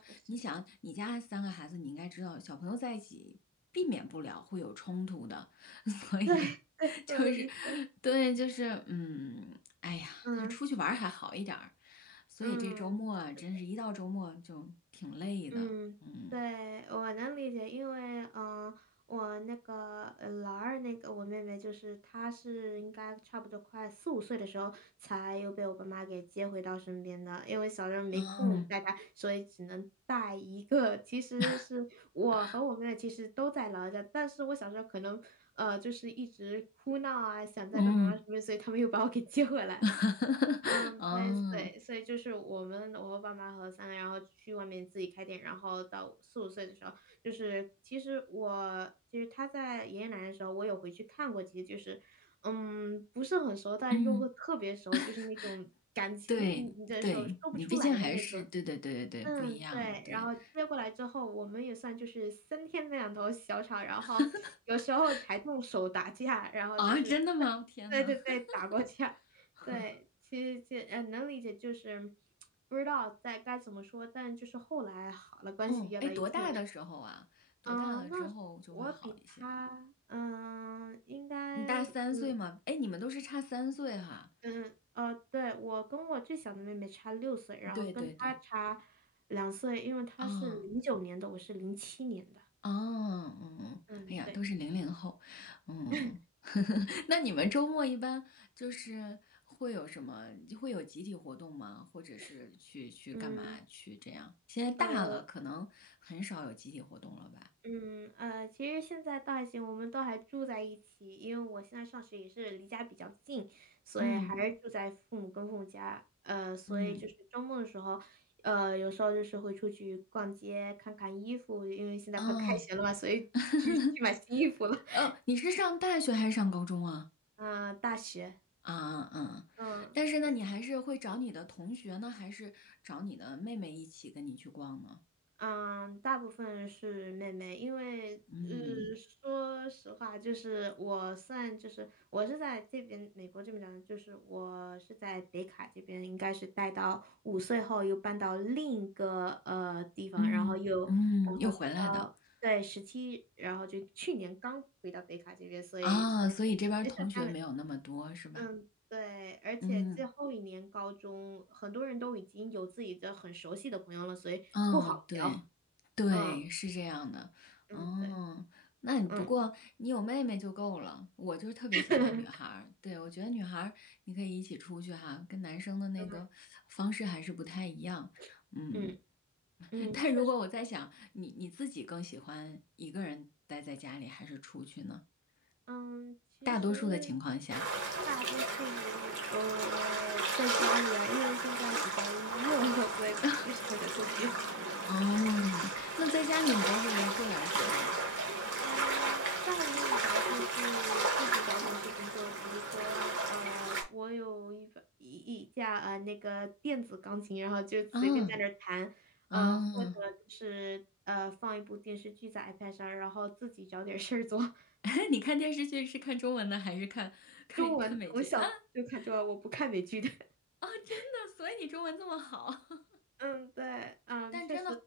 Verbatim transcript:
你想，你家三个孩子，你应该知道，小朋友在一起避免不了会有冲突的，所以对对，我就是有理解。对，就是嗯，哎呀，就嗯出去玩儿还好一点儿，所以这周嗯。末啊，真是一到周末就挺累的，嗯，嗯。对，我能理解。因为，呃，我那个，呃，老二那个我妹妹就是她是应该差不多快四五岁的时候，才又被我爸妈给接回到身边的。因为小人没空哦。带她，所以只能带一个。其实是我和我妹妹其实都在老家，但是我小时候可能，呃，就是一直哭闹啊，想在爸爸妈妈嗯。身边，所以他们又把我给接回来了。嗯，对哦。对，所以就是我们我和爸妈和三个人，然后去外面自己开店，然后到四五岁的时候，就是其实我其实他在爷爷奶奶的时候，我有回去看过，其实就是，嗯，不是很熟，但又会嗯。特别熟，就是那种感情，对，你的时候对，说不你毕竟出来的还是那种。对对对对对，不一嗯，样，对，然对。后接过来之后，我们也算就是三天两头小吵，然后有时候还动手打架，然后就啊，是真的吗？天呐。对对对，打过架。对，其实这呃，能理解，就是不知道在该怎么说，但就是后来好了，关系哦，哎，越来越近了。多大的时候啊？多大嗯，那了之后就会我比好一些？她，嗯，应你大该嗯。三岁吗？哎，你们都是差三岁哈。嗯，呃，对，我跟我最小的妹妹差六岁，然后对跟对对。她差两岁，因为她是哦。零九年的，我是零七年的。哦，嗯嗯，哎嗯，呀，都对。是零零后，嗯。那你们周末一般就是会有什么会有集体活动吗？或者是去去干嘛嗯。去这样？现在大了，呃可能很少有集体活动了吧？嗯，呃，其实现在倒还行，我们都还住在一起。因为我现在上学也是离家比较近，所以还嗯。是住在父母跟父母家。呃，所以就嗯。是周末的时候，呃，有时候就是会出去逛街，看看衣服，因为现在快开哦。学了嘛，所以去去买新衣服了。哦，你是上大学还是上高中啊？啊，大学。啊啊啊，嗯。但是呢，你还是会找你的同学呢，还是找你的妹妹一起跟你去逛呢？嗯，大部分是妹妹。因为，呃，嗯。说实话，就是我算就是我是在这边美国这边长的，就是我是在北卡这边应该是待到五岁后又搬到另一个，呃，地方，然后嗯，又嗯，又然后回来的。到对，十七然后就去年刚回到北卡这边，所以所啊，以所以这边儿同学没有那么多，是吧？嗯，对，而且最嗯。后一年高中，很多人都已经有自己的很熟悉的朋友了，所以不好哦，对，聊。嗯。对，是这样的。嗯，对。哦，那你不嗯。过你有妹妹就够了，我就是特别喜欢女孩儿。对，我觉得女孩儿你可以一起出去哈，跟男生的那嗯。个方式还是不太一样，嗯。嗯，嗯，但如果确实。我在想，你你自己更喜欢一个人待在家里还是出去呢？嗯，其大多数的实情况下。大多数，呃，在家里啊，因为现在比较热，所以不是特别出去。哦，那在家里你都是做点儿什么？嗯，大部分时候就是自己找点事情做，比如说，呃，我有一把一一架，呃，那个电子钢琴，然后就随便在那哦。儿弹。呃，或者哦。就是，呃，放一部电视剧在 iPad 上，然后自己找点事儿做。你看电视剧是看中文的还是看看中文，看美剧？啊？从小就看中文，我不看美剧的。哦，真的？所以你中文这么好。嗯，对，嗯，但真的确实。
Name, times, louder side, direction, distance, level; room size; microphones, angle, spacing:
voice 1, 0.0-3.3 3.7-6.5 6.9-15.7 16.0-16.4 28.1-28.7 31.4-31.6 32.4-32.5 37.7-38.1 39.8-41.7 53.9-54.2 54.9-55.6 56.3-56.7 57.0-60.3 64.0-64.4 65.0-65.2 66.8-68.1 68.5-68.8 69.6-69.9 75.7-77.2 77.6-78.9 81.5-84.3 87.8-88.3 90.2-90.6 92.6-96.2 96.4-99.2 99.5-107.4 114.0-114.3 116.7-117.0 122.2-122.6 123.3-123.9 124.9-127.1 128.6-135.0 138.3-138.9 150.2-150.6 150.9-152.1 155.8-158.5 159.6-160.0 164.5-165.4 166.0-169.5 169.8-178.9 179.8-185.0 186.5-187.7 193.2-193.7 194.9-198.0 207.9-208.4 209.3-209.9 214.8-218.6 220.6-222.8 224.3-224.8, left 4 dB, 45° left, 0.5 m, -36 dB
voice 2, 6.3-7.8 10.2-10.5 12.4-13.1 15.5-16.0 16.3-18.7 19.1-39.8 40.7-44.2 44.5-46.9 47.2-47.6 47.9-52.0 52.4-55.7 56.0-58.4 59.2-64.2 64.7-67.1 67.9-69.1 69.7-70.0 70.3-72.1 72.7-76.6 77.7-78.3 78.7-82.3 84.4-88.9 89.3-92.4 93.9-94.3 95.9-96.1 102.2-102.3 103.1-103.6 104.8-105.2 107.6-118.2 118.4-123.2 123.6-125.1 127.4-128.3 129.6-130.0 135.4-141.9 142.1-150.9 151.3-151.5 151.8-152.1 152.4-156.3 157.0-157.3 158.3-158.6 158.9-164.4 164.7-165.4 166.1-166.4 167.7-168.1 169.1-169.3 171.7-172.3 176.0-176.2 178.2-178.3 178.7-179.0 179.7-180.3 185.7-186.1 186.4-187.1 188.1-193.2 193.5-194.6 195.2-195.4 198.6-204.7 205.0-208.9 209.3-210.8 211.1-214.6 217.6-218.4 218.8-220.2 220.9-221.0 223.2-224.8, right 3 dB, 45° right, 0.6 m, -38 dB
sound 1, 187.5-203.8, right 3 dB, 60° right, 1.0 m, -34 dB
3.0 x 2.8 x 4.4 m
head